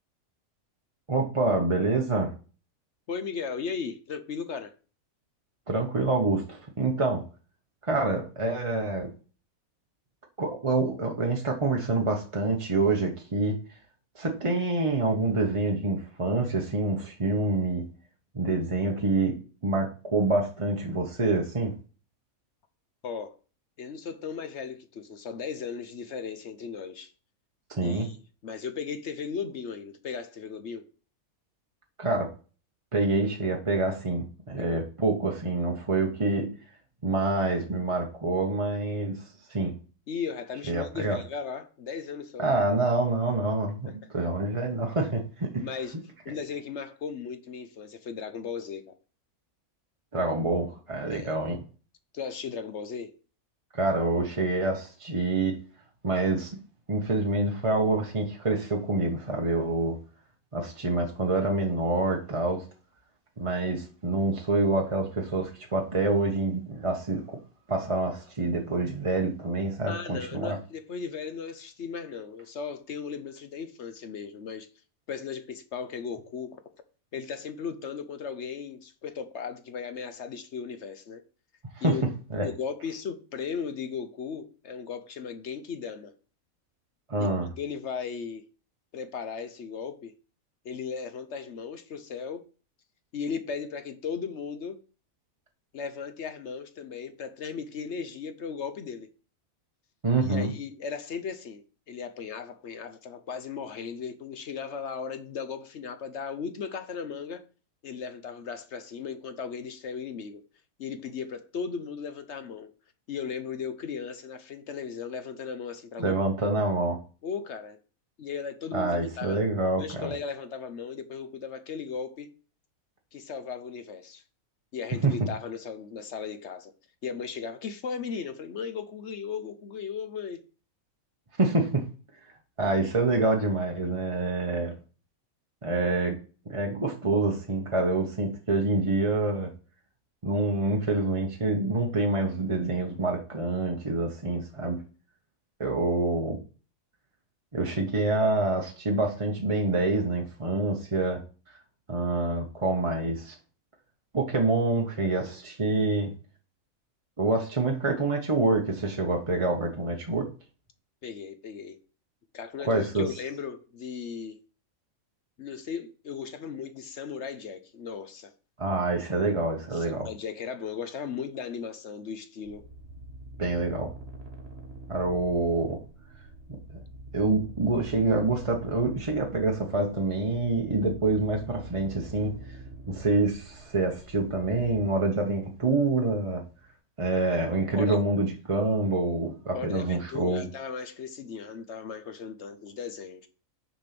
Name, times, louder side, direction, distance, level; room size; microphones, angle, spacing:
voice 1, 1.1-2.3 5.7-7.2 7.8-9.1 10.4-13.6 14.1-17.8 18.3-19.4 19.6-21.7 27.7-28.1 32.0-32.3 32.9-36.5 37.0-39.2 39.5-39.7 40.7-41.2 42.4-45.6 50.1-51.6 53.7-55.6 56.0-56.6 56.9-60.0 60.5-62.6 63.4-67.4 67.7-70.6 81.7-82.5 87.1-87.5 100.0-100.5 116.0-117.0 118.7-120.1 125.0-125.1 131.4-131.9 132.6-134.7 135.6-136.2 136.5-139.5 140.2-144.8 145.6-146.4 147.5-151.2 151.9-153.4 154.1-156.1 157.2-160.3 162.6-163.1 168.6-170.1 173.4-173.9 174.9-175.8 177.1-182.6 182.9-186.4 187.0-190.5, right 2 dB, 25° right, 0.8 m, -26 dB
voice 2, 3.1-4.7 23.0-23.4 23.8-27.1 27.8-28.2 28.4-30.8 34.5-34.8 40.1-42.5 43.8-43.9 45.6-45.9 46.2-48.9 51.1-51.3 52.1-53.1 69.9-74.7 75.1-76.6 77.1-81.2 81.8-82.0 82.4-86.1 87.2-88.4 88.9-90.1 90.6-92.4 93.1-94.8 95.7-99.1 100.3-101.6 101.9-107.4 107.8-110.4 110.8-112.7 113.1-116.1 117.2-117.8 118.2-119.4 119.8-122.3 123.1-124.2 124.7-126.7 127.0-130.4 161.0-161.8 162.3-164.4 165.4-168.3 169.7-172.7 187.7-188.0 189.5-193.3, left 6 dB, 55° left, 1.0 m, -36 dB
sound 1, 172.4-186.7, right 2 dB, 45° right, 1.6 m, -45 dB
6.7 x 5.2 x 5.9 m
omnidirectional pair, 1.5 m